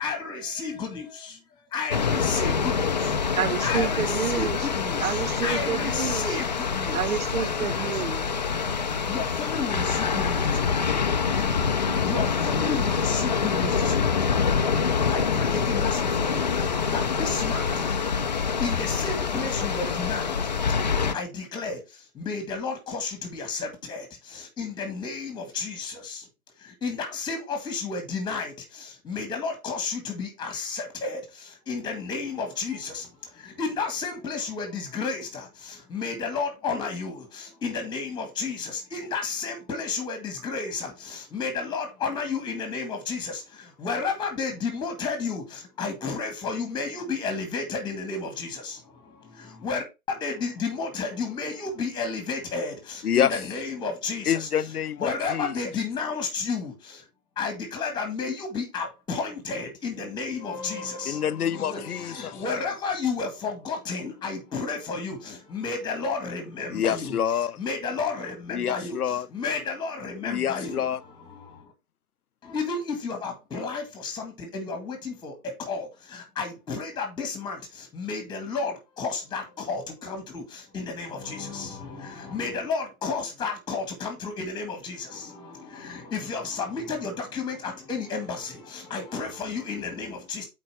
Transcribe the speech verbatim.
I receive good news. I receive good news. I receive good news. I receive good news. I receive good news. Your family will receive good news. Your family will receive good news. I pray in this that this month, in the same place you are now, I declare, may the Lord cause you to be accepted in the name of Jesus. In that same office you were denied, may the Lord cause you to be accepted in the name of Jesus. In that same place you were disgraced, may the Lord honor you in the name of Jesus. In that same place you were disgraced, may the Lord honor you in the name of Jesus. Wherever they demoted you, I pray for you, may you be elevated in the name of Jesus. Wherever they de- demoted you, may you be elevated yes. in the name of Jesus. In the name Wherever of Jesus. They denounced you, I declare that may you be appointed in the name of Jesus. In the name of Jesus. Wherever you were forgotten, I pray for you. May the Lord remember yes, you. Lord. May the Lord remember yes, you. Lord. May the Lord remember yes, you. Lord. Even if you have applied for something and you are waiting for a call, I pray that this month, may the Lord cause that call to come through in the name of Jesus. May the Lord cause that call to come through in the name of Jesus. If you have submitted your document at any embassy, I pray for you in the name of Jesus.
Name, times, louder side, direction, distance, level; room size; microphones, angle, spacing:
voice 1, 0.0-1.0 1.7-2.9 3.6-5.0 5.4-7.0 7.4-7.5 9.1-10.4 12.0-13.7 15.1-16.4 16.9-17.9 18.6-20.3 21.1-21.3 21.5-21.8 22.2-24.0 24.6-25.9 26.8-28.5 29.1-31.2 31.7-32.9 33.6-35.3 35.9-37.1 37.6-40.9 41.3-43.3 43.8-45.4 45.8-48.5 49.6-49.8 50.2-52.7 53.1-54.4 55.0-56.7 57.4-61.2 61.5-61.8 62.1-65.2 65.5-67.2 67.6-69.0 69.3-70.8 72.5-75.3 75.7-75.9 76.4-77.5 78.0-78.7 79.0-79.4 79.7-80.4 80.7-81.7 82.0-84.9 86.1-88.5 88.7-90.4, left 4 dB, 10° left, 1.9 m, -31 dB
sound 1, 1.9-21.1, left 6 dB, 30° left, 0.4 m, -26 dB
voice 2, 3.4-4.6 5.0-6.2 6.9-8.3, right 9 dB, 65° right, 0.6 m, -29 dB
voice 3, 54.3-55.5 61.1-62.4 66.7-67.6 68.5-69.3 70.2-71.0, left 9 dB, 80° left, 0.5 m, -27 dB
7.7 x 4.6 x 4.4 m
figure-of-eight pair, 130°, 45 cm